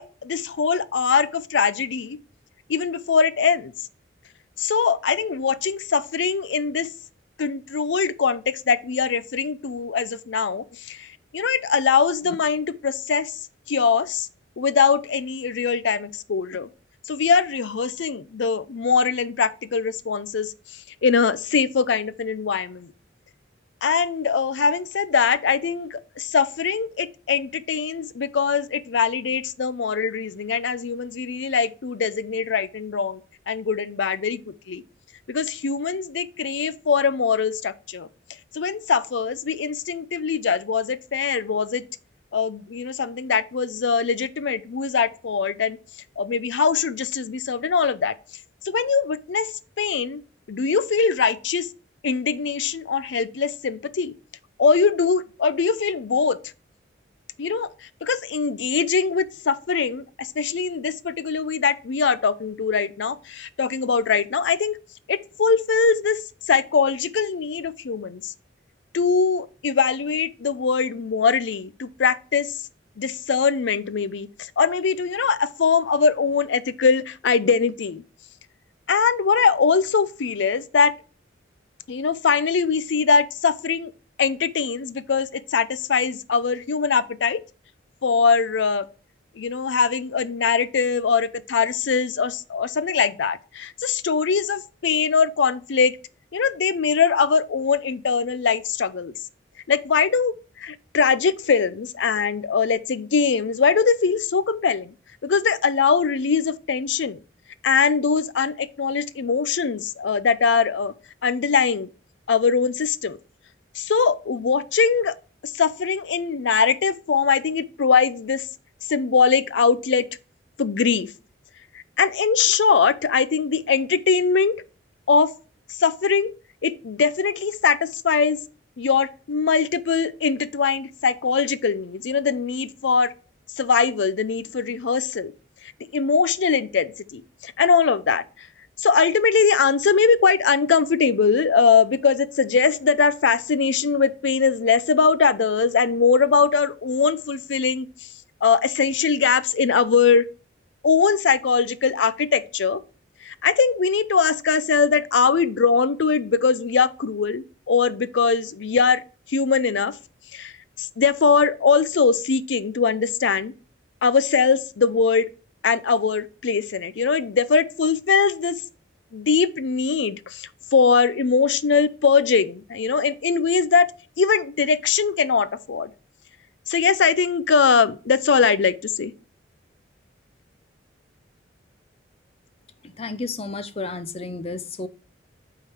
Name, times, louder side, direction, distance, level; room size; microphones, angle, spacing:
voice 1, 0.0-2.2 2.7-3.7 4.6-6.9 7.4-13.3 13.7-14.3 14.6-16.7 17.1-20.5 21.0-22.9 23.8-33.2 33.5-34.8 35.3-38.1 38.5-41.8 42.3-45.8 46.2-48.1 48.6-49.5 49.8-50.2 50.5-51.7 52.0-54.1 54.6-56.4 57.4-57.7 58.0-64.8 65.1-66.2 66.5-68.3 68.9-72.5 73.0-74.3 74.6-78.0 78.9-80.9 81.9-83.9 84.2-87.4 88.0-88.9 89.4-96.0 96.3-99.1 99.7-104.9 105.2-107.2 107.6-110.9 111.2-111.9 112.3-113.2 113.8-115.1 115.4-118.5 118.9-120.0 120.6-121.1 122.0-124.6 125.1-125.3 125.8-126.3 126.6-128.4 128.8-133.1 133.6-135.3 135.9-138.2 138.8-147.9 148.4-150.2 150.8-152.8 153.2-159.0 159.3-159.9 160.3-160.5 160.8-163.5 164.0-165.3 165.6-168.6 169.1-173.9 174.2-175.9 176.7-179.1, left 5 dB, 80° left, 0.5 m, -21 dB
voice 2, 182.8-184.9, left 3 dB, 30° left, 0.6 m, -32 dB
8.0 x 3.7 x 4.4 m
head